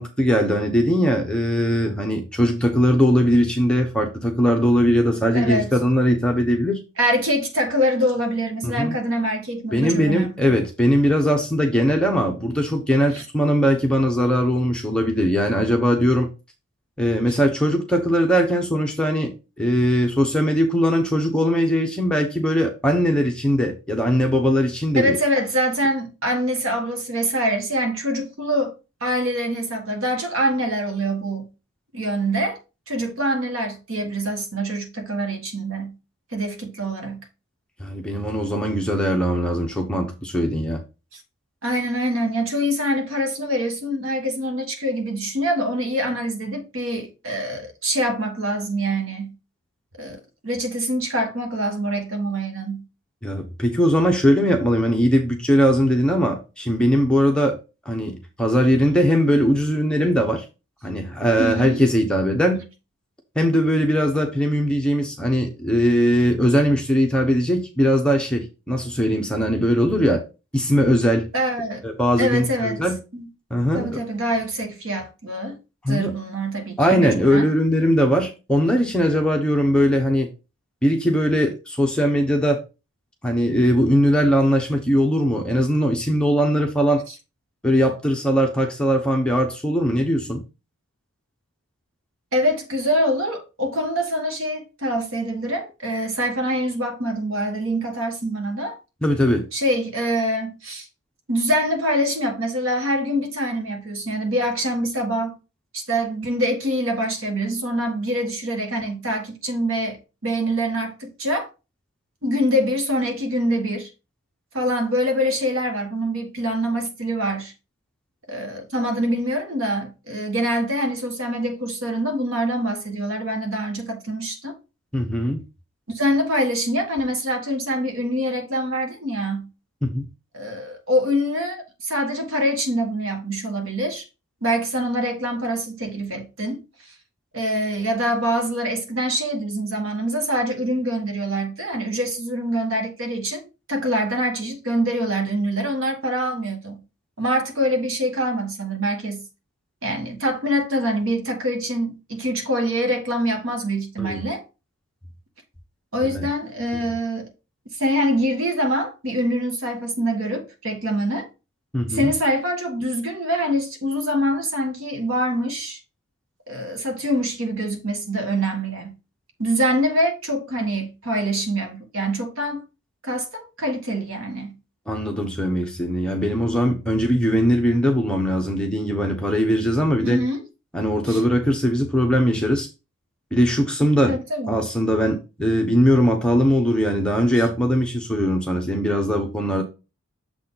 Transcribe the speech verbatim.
Mantıklı geldi. Hani dedin ya e, hani çocuk takıları da olabilir içinde, farklı takılar da olabilir ya da sadece genç Evet. kadınlara hitap edebilir. Erkek takıları da olabilir. Hı Mesela hem hı. kadın hem erkek mi Benim benim acaba? evet benim biraz aslında genel ama burada çok genel tutmanın belki bana zararı olmuş olabilir. Yani acaba diyorum e, mesela çocuk takıları derken sonuçta hani e, sosyal medyayı kullanan çocuk olmayacağı için belki böyle anneler için de ya da anne babalar için de Evet bir evet zaten annesi, ablası vesairesi yani çocuklu ailelerin hesapları daha çok anneler oluyor bu yönde. Çocuklu anneler diyebiliriz aslında çocuk takıları içinde hedef kitle olarak. yani benim onu o zaman güzel ayarlamam lazım. Çok mantıklı söyledin ya. Aynen aynen. Ya çoğu insan hani parasını veriyorsun, herkesin önüne çıkıyor gibi düşünüyor da onu iyi analiz edip bir e, şey yapmak lazım yani. E, Reçetesini çıkartmak lazım o reklam olayının. Ya peki o zaman şöyle mi yapmalıyım? Hani iyi de bir bütçe lazım dedin ama şimdi benim bu arada hani pazar yerinde hem böyle ucuz ürünlerim de var. Hani e, Hı hı. herkese hitap eden hem de böyle biraz daha premium diyeceğimiz hani e, özel müşteriye hitap edecek biraz daha şey nasıl söyleyeyim sana hani böyle olur ya isme özel Ee, e, bazı evet günlere özel. evet. Tabii Aha. tabii daha yüksek fiyatlıdır bunlar tabii ki Aynen öyle mecburen. ürünlerim de var. Onlar için acaba diyorum böyle hani bir iki böyle sosyal medyada hani e, bu ünlülerle anlaşmak iyi olur mu? En azından o isimli olanları falan böyle yaptırsalar, taksalar falan bir artısı olur mu? Ne diyorsun? Evet güzel olur. O konuda sana şey tavsiye edebilirim. Ee, sayfana henüz bakmadım bu arada. Link atarsın bana da. Tabii tabii. Şey, e, düzenli paylaşım yap. Mesela her gün bir tane mi yapıyorsun? Yani bir akşam bir sabah işte günde iki ile başlayabilirsin. Sonra bire düşürerek hani takipçin ve beğenilerin arttıkça günde bir sonra iki günde bir falan böyle böyle şeyler var. Bunun bir planlama stili var. E, tam adını bilmiyorum da e, genelde hani sosyal medya kurslarında bunlardan bahsediyorlar. Ben de daha önce katılmıştım. Hı hı. Düzenli paylaşım yap. Hani mesela atıyorum sen bir ünlüye reklam verdin ya. Hı hı. e, O ünlü sadece para için de bunu yapmış olabilir. Belki sen ona reklam parası teklif ettin. E, Ya da bazıları eskiden şeydi bizim zamanımızda sadece ürün gönderiyorlardı. Hani ücretsiz ürün gönderdikleri için takılardan her çeşit gönderiyorlardı ünlülere. Onlar para almıyordu. Ama artık öyle bir şey kalmadı sanırım. Herkes yani tatmin etmez. Hani bir takı için iki üç kolyeye reklam yapmaz büyük Tabii. ihtimalle. O Yani, yüzden e, sen yani girdiği zaman bir ünlünün sayfasında görüp reklamını hı senin hı. sayfan çok düzgün ve hani uzun zamandır sanki varmış, e, satıyormuş gibi gözükmesi de önemli. Düzenli ve çok hani paylaşım yap. Yani çoktan kastım kaliteli yani. Anladım söylemek istediğini. Ya benim o zaman önce bir güvenilir birinde bulmam lazım. Dediğin gibi hani parayı vereceğiz ama bir Hı de hı. hani ortada bırakırsa bizi problem yaşarız. Bir de şu kısımda Tabii tabii. aslında ben e, bilmiyorum hatalı mı olur yani daha önce yapmadığım için soruyorum sana. Senin biraz daha bu konularda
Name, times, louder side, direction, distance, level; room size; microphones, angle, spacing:
voice 1, 0.0-6.8 8.6-9.0 9.7-16.3 17.0-19.3 19.6-25.2 37.8-40.8 53.2-57.6 57.9-60.4 60.8-62.7 63.4-70.2 70.5-71.3 71.8-73.0 73.5-74.0 75.8-76.1 76.8-80.3 80.8-82.6 83.2-87.0 87.6-90.4 99.0-99.5 124.9-125.4 129.8-130.0 154.0-154.2 156.1-156.3 156.7-156.8 161.7-162.1 174.9-180.2 180.7-182.7 183.3-184.2 184.5-189.6, equal, 5° left, 0.9 m, -20 dB
voice 2, 5.3-5.7 7.0-10.5 13.1-13.2 17.3-17.4 25.0-28.7 29.0-31.5 31.9-32.6 32.9-35.9 36.3-37.2 41.1-41.2 41.6-49.3 50.0-52.8 61.4-61.8 71.3-71.8 72.2-72.8 73.1-73.3 73.7-75.6 75.9-77.5 92.3-98.8 99.5-100.8 101.3-105.4 105.7-111.5 112.2-113.9 114.5-117.5 118.3-124.6 125.9-129.5 130.3-134.0 134.4-136.6 137.3-143.4 143.7-146.8 147.2-149.2 149.8-154.4 155.9-157.3 157.8-161.3 161.9-165.8 166.5-168.9 169.4-172.7 173.0-174.5 180.0-180.4 181.1-181.2 184.1-184.6, equal, 70° right, 1.6 m, -24 dB
7.0 x 4.1 x 3.9 m
head